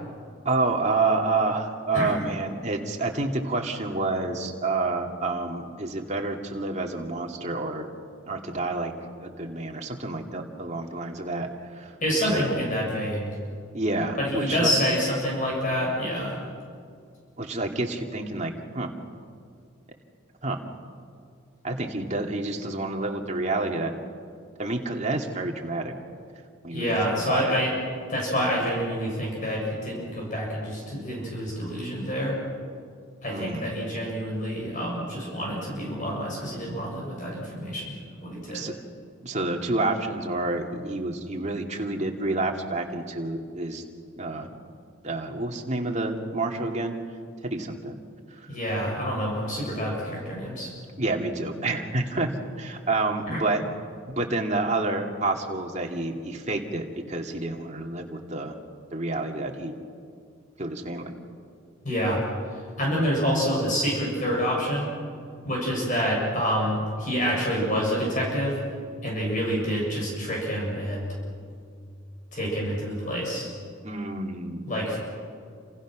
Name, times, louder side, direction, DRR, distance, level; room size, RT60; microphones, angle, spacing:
voice 1, 0.4-7.9 8.3-8.9 9.2-11.5 11.7-11.9 12.2-12.4 13.7-14.7 17.4-18.9 20.4-20.6 21.6-23.9 24.6-26.0 26.6-26.9 27.3-27.5 33.3-33.7 38.5-38.7 39.2-43.8 44.2-44.6 45.0-47.0 47.4-48.0 51.0-52.3 52.6-53.6 54.1-58.6 58.9-59.7 60.6-61.1 73.8-74.6, right 2 dB, 35° right, 2 dB, 2.5 m, -28 dB
voice 2, 12.0-13.4 14.2-16.4 26.7-27.7 28.1-32.4 33.2-38.7 48.5-50.7 53.3-53.4 61.8-62.2 62.5-64.9 65.4-68.6 69.0-71.1 72.3-73.5 74.7-75.0, equal, 35° left, -3 dB, 6.8 m, -27 dB
29.5 x 27.5 x 6.3 m, 2.2 s
head